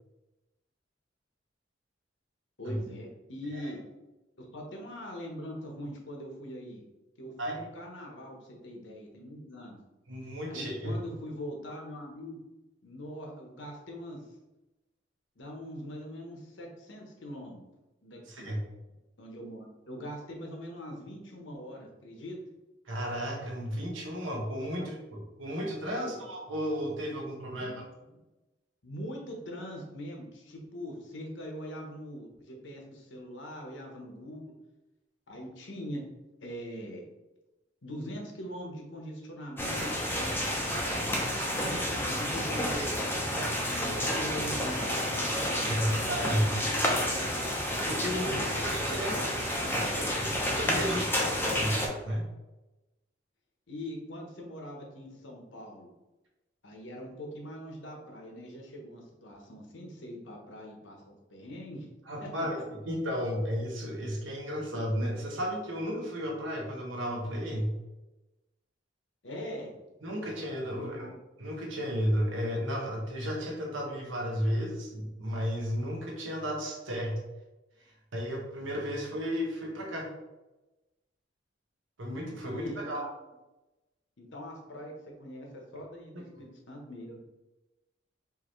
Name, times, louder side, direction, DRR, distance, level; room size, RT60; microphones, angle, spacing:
voice 1, 2.6-3.8 4.4-6.8 7.2-9.8 10.5-12.4 12.8-14.3 15.4-17.6 18.0-18.5 19.2-22.4 24.7-24.9 26.0-26.2 27.5-27.8 28.0-28.2 28.8-34.4 35.3-36.1 36.4-37.0 37.8-43.0 43.6-46.9 48.2-48.5 50.7-50.9 53.7-55.9 56.6-61.9 62.2-62.5 69.2-69.7 70.7-71.1 82.4-83.1 84.2-87.2, equal, 75° left, 0 dB, 1.0 m, -42 dB
voice 2, 10.1-11.0 18.3-18.6 22.9-27.7 45.4-46.6 47.9-49.2 49.9-51.7 52.0-52.3 62.1-67.7 70.0-71.1 71.4-77.1 78.1-80.1 82.0-83.0, equal, 85° right, -1 dB, 1.1 m, -33 dB
sound 1, 39.6-51.9, equal, 10° left, 0.6 m, -30 dB
4.8 x 2.7 x 3.1 m, 1.0 s
head